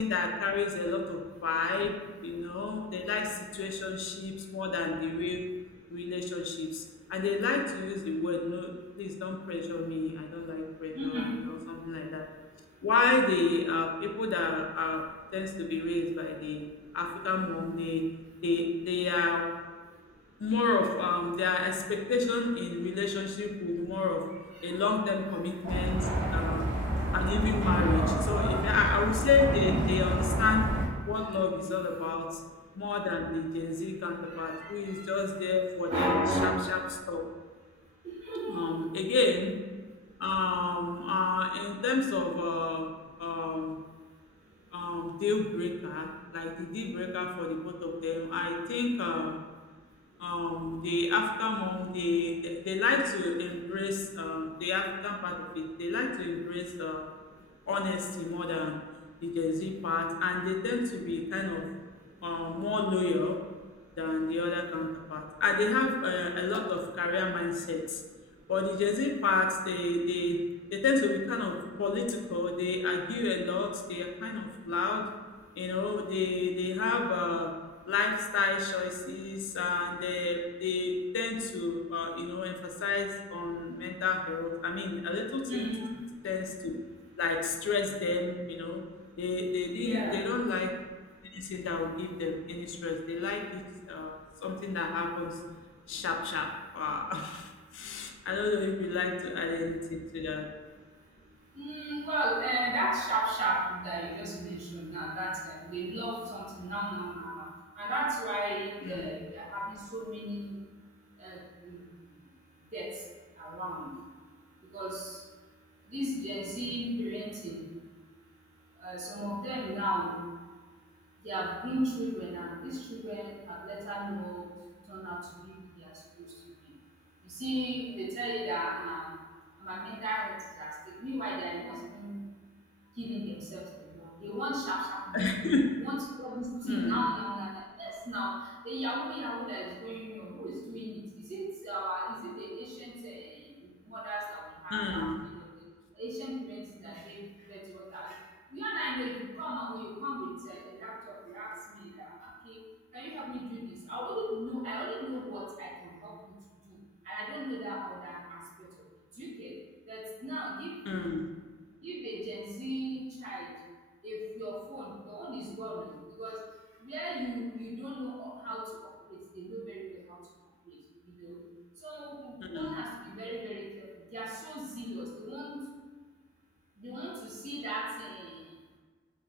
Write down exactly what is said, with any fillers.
that carries a lot of vibe, you know, they like situationships more than the real relationships. And they like to use the word, no, please don't pressure me, I don't like pressure, you know, something like that. Why the uh, people that are tends to be raised by the African mom, they they they are more of um, their expectation in relationship with more of a long-term commitment um, and even marriage. So if, I, I would say they, they understand what love is all about more than the Gen Z counterpart who is just there for the sharp sharp stuff. Um, again, um, uh, in terms of uh, um, um, deal breaker, like the deal breaker for the both of them, I think. Um, um, the African mom, they, they, they like to embrace um, the African part of it. They like to embrace uh, honesty more than the Gen Z part, and they tend to be kind of uh, more loyal than the other counterpart. And they have uh, a lot of career mindsets. But the Gen Z parts, they, they, they tend to be kind of political. They argue a lot. They are kind of loud. You know, they, they have uh, lifestyle choices, and they, they tend to, uh, you know, emphasize on mental health. I mean, a little thing tends to like stress them. You know, they they they, Yeah. they don't like anything that will give them any stress. They like it uh, something that happens sharp sharp. Uh, I don't know if you like to add anything to that. Mm, well, uh, that sharp, sharp that you just mentioned now, that uh, they love something now, now, now, now. And that's why uh, Mm. there are having so many uh, deaths around. Because this Gen Z parenting, uh, some of them now, they have been children, and these children have let her know to turn out to be who they are supposed to be. You see, they tell you that um, my mental health is at stake. Meanwhile, they are not even giving themselves the love. They want sharp, sharp money. They want all this thing Mm. now, now, now, now. Yes, now. The Yahoo Yahoo that is going on, who is doing it? Is it uh, is it the ancient uh, mothers that we have now? Mm. You know, the ancient parents that gave birth to us. You and I know if you come and when you come with uh, a laptop, you ask me that, okay, can you help me do this? I already know, I already know what I can help you to do, and I don't know that other aspect of it. Do you get that? Now, give Mm. give a Gen Z child if your phone, your phone is boring because where you you don't know how to operate, they know very well how to operate, you know. So one Mm. has to be very, very careful. They are so zealous. They want they want to see that. Uh,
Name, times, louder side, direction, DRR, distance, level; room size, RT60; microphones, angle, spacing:
voice 1, 0.0-5.4 5.9-6.8 7.1-8.7 9.0-12.3 12.8-15.0 15.3-16.7 16.9-18.0 18.4-19.5 20.4-24.3 24.6-26.0 26.3-26.7 27.1-30.8 31.1-32.4 32.7-36.8 37.1-37.2 38.5-39.6 40.2-42.9 43.2-43.8 44.7-49.4 50.2-57.1 57.7-58.8 59.2-61.6 62.2-63.4 64.0-68.0 68.5-70.4 70.7-75.1 75.6-77.5 77.9-82.6 82.8-85.7 86.2-86.7 87.2-88.8 89.2-90.8 91.3-93.6 93.9-95.4 95.9-100.5 108.8-109.1 135.1-135.7 136.6-136.9 144.7-145.2 160.8-161.3 172.4-172.8, left 4 dB, 80° left, 3 dB, 0.4 m, -31 dB
voice 2, 10.9-11.3 24.7-24.8 25.6-25.7 26.0-26.1 27.9-28.8 31.2-31.4 34.4-35.1 35.9-36.6 38.2-38.8 49.1-49.2 85.5-86.0 89.8-90.2 101.6-107.5 107.8-110.5 111.2-111.4 111.6-111.8 112.7-112.9 113.4-113.9 114.7-115.2 115.9-117.6 118.8-120.1 121.2-124.5 124.9-125.5 125.8-125.9 127.4-129.1 129.6-132.2 133.0-133.6 133.9-135.3 135.8-138.4 138.6-141.0 141.3-143.3 143.9-145.1 145.3-145.4 146.0-147.2 147.5-148.1 148.5-151.8 152.5-152.6 152.9-156.1 157.1-158.4 159.2-159.5 159.9-160.7 161.8-163.5 164.0-166.4 166.8-168.7 169.1-170.0 171.1-171.3 171.8-173.9 174.1-175.6 176.8-178.4, right 1 dB, 35° right, -5 dB, 0.7 m, -36 dB
sound 1, 25.7-30.8, right 1 dB, 70° right, 0.7 m, -29 dB
2.6 x 2.3 x 3.2 m, 1.4 s
head